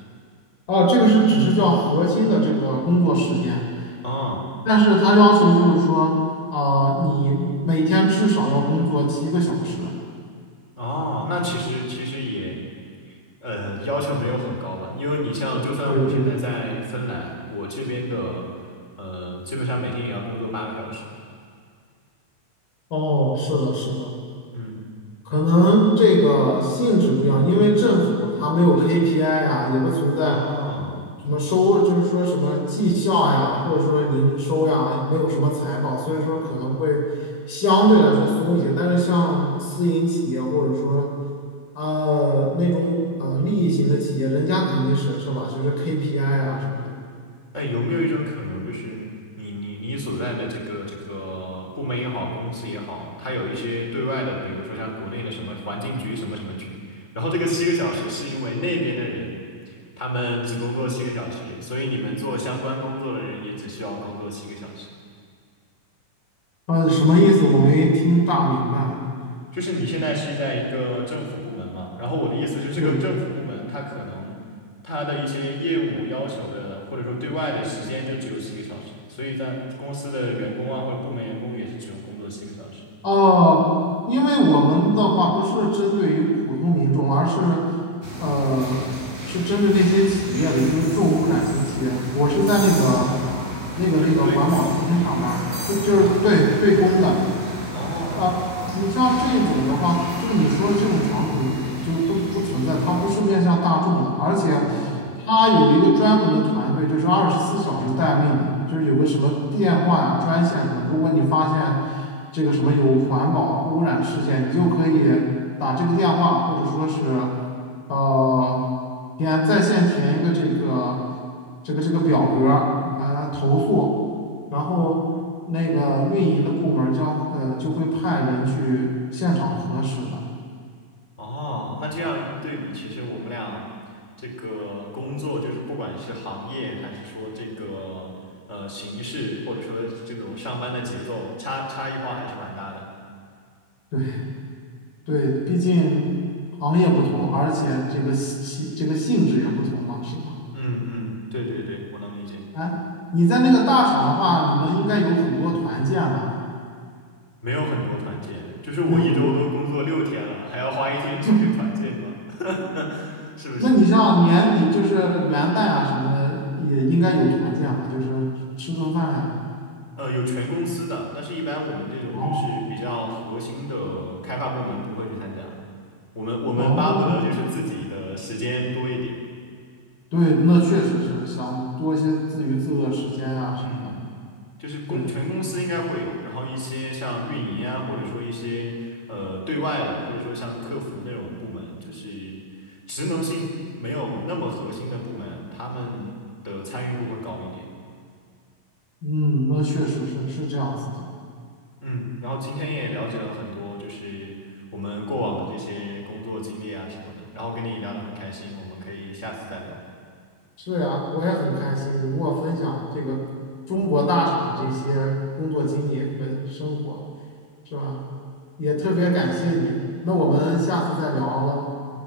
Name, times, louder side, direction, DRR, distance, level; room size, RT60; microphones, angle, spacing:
voice 1, 0.7-3.7 4.7-6.2 6.5-9.9 15.9-16.3 22.9-24.1 25.3-30.4 31.3-37.0 37.5-41.1 41.8-46.9 66.7-69.0 72.8-73.0 83.0-83.6 84.1-87.6 88.2-88.8 89.3-93.1 93.8-97.2 98.1-98.3 98.7-105.0 105.3-115.3 115.6-117.3 117.9-118.6 119.2-121.0 121.7-122.7 123.0-123.9 124.5-125.0 125.5-130.2 143.9-144.2 145.1-146.2 146.6-150.3 152.5-152.8 153.1-156.3 158.9-159.4 161.3-161.5 163.6-168.3 168.6-169.4 172.1-172.5 176.6-177.3 180.1-183.9 184.9-185.2 199.0-201.0 210.7-213.2 213.7-217.0 217.7-218.0 218.6-221.7, equal, 70° left, 0 dB, 6.1 m, -20 dB
voice 2, 4.0-4.4 10.8-12.6 13.1-18.5 19.0-21.1 24.5-24.9 30.3-31.0 47.5-59.4 60.0-64.9 69.5-74.4 74.8-82.8 92.9-93.4 94.0-94.7 95.9-96.2 97.7-98.2 104.6-105.2 131.2-133.7 134.2-138.1 138.5-142.8 150.5-152.4 157.4-163.7 170.0-175.6 176.1-179.2 183.6-184.0 184.6-192.4 192.9-196.1 196.4-197.6 201.8-204.3 204.7-209.8, left 1 dB, 20° left, 0 dB, 4.8 m, -28 dB
sound 1, 88.0-103.2, equal, 25° right, 8.0 m, -32 dB
24.5 x 22.0 x 9.4 m, 2.1 s
omnidirectional pair, 4.2 m